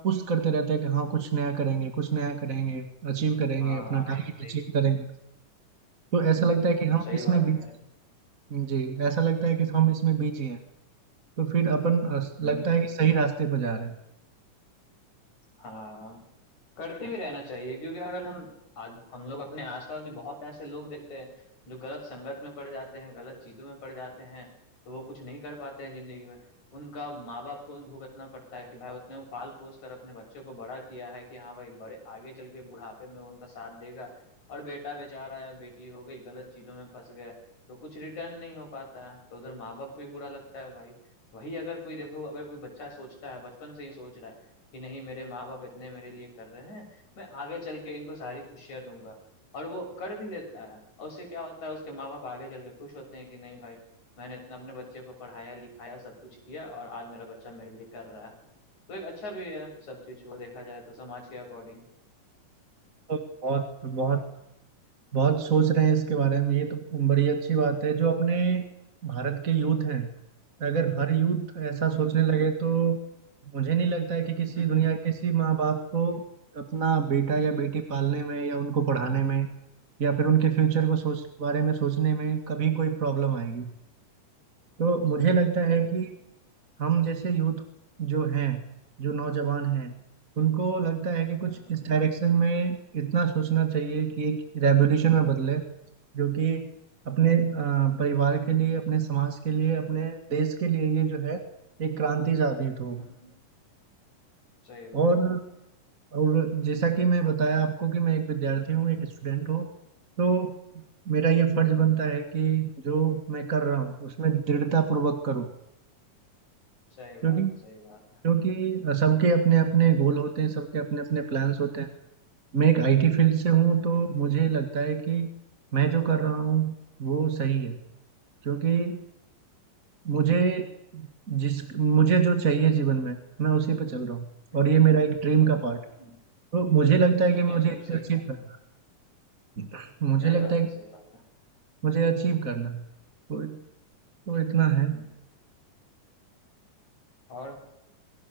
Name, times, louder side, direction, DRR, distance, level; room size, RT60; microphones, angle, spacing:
voice 1, 0.0-5.1 6.1-7.6 8.5-10.6 11.4-14.0 63.1-64.2 65.1-68.6 69.0-70.1 70.6-73.0 73.5-76.2 76.5-79.5 80.0-83.7 84.8-86.1 86.8-87.6 88.0-88.6 89.0-89.9 90.4-95.6 96.1-96.7 97.1-101.4 101.8-103.0 104.9-105.4 106.1-109.7 110.2-115.5 117.2-117.5 118.2-121.9 122.5-125.3 125.7-126.7 127.0-127.8 128.4-129.0 130.0-134.3 134.5-135.8 136.5-138.6 139.6-140.7 141.8-142.8 143.3-143.6 144.3-145.0, right 7 dB, 30° right, 5 dB, 2.0 m, -25 dB
voice 2, 3.6-4.6 6.3-7.7 12.4-12.9 15.6-16.2 16.8-18.5 18.8-21.4 21.7-24.5 24.9-26.5 26.7-34.2 34.5-37.4 37.7-40.9 41.3-44.4 44.7-49.2 49.5-53.8 54.2-58.4 58.9-61.9 71.9-72.3 74.4-74.8 85.1-86.0 90.4-90.7 91.4-91.8 103.0-103.3 104.6-105.1 116.9-118.2 123.6-123.8 134.5-134.8 136.0-136.2 137.3-138.4 140.2-141.2 144.7-145.1 147.3-147.6, left 1 dB, 60° left, 2 dB, 8.4 m, -41 dB
28.5 x 24.5 x 6.9 m, 0.84 s
omnidirectional pair, 3.8 m